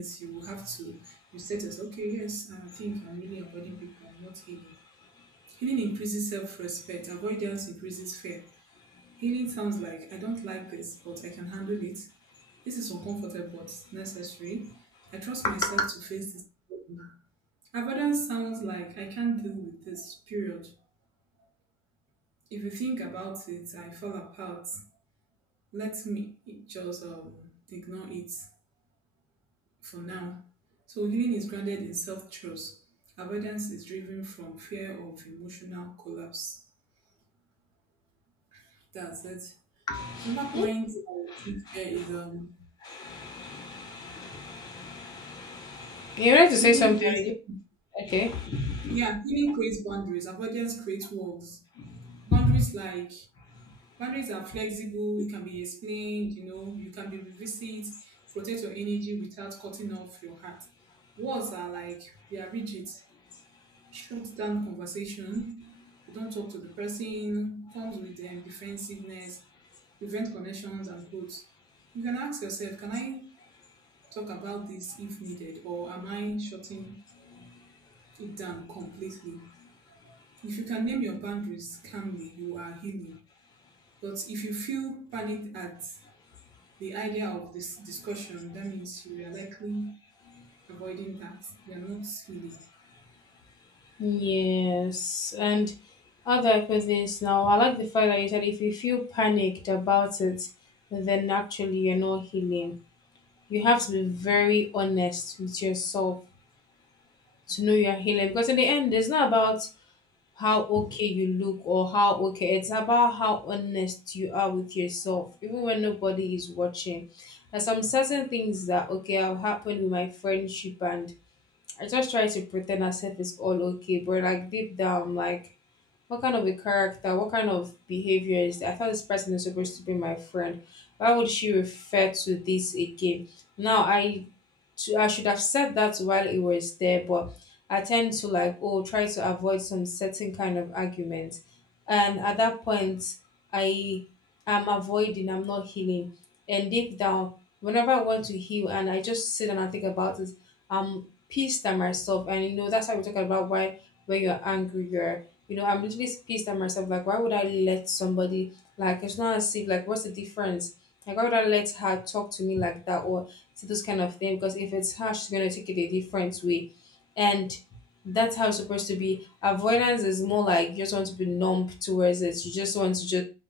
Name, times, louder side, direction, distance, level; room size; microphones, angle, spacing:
voice 1, 0.0-4.7 5.6-8.5 9.2-12.1 12.7-15.8 16.1-16.4 16.7-17.2 17.7-20.7 22.5-24.8 25.7-28.5 29.8-30.5 30.9-32.8 33.2-36.6 38.5-38.7 38.9-39.5 40.2-42.7 46.6-47.2 48.9-51.7 52.3-53.3 54.0-60.6 61.2-63.0 63.9-65.8 66.1-69.4 70.0-71.4 71.9-73.3 74.1-77.0 78.2-79.6 79.9-80.1 80.4-83.2 84.0-86.0 86.8-89.9 90.7-92.7 110.7-110.9, right 3 dB, 80° right, 0.8 m, -35 dB
voice 2, 39.9-40.7 41.3-41.5 42.8-47.3 47.9-49.0 51.8-51.9 52.3-52.6 94.0-95.7 96.3-100.4 100.9-102.7 103.5-106.1 107.5-109.7 110.4-121.1 121.8-125.4 126.1-130.5 131.0-133.2 133.6-134.3 134.8-137.3 137.7-141.3 141.9-143.1 143.5-144.0 144.5-146.0 146.5-147.3 147.6-150.3 150.7-151.0 151.3-153.7 154.1-155.2 155.5-158.5 158.8-160.7 161.1-163.2 163.6-166.6 167.2-167.5 168.0-173.2, left 4 dB, 40° left, 0.5 m, -27 dB
2.1 x 2.0 x 3.7 m
cardioid pair, 140°, 11 cm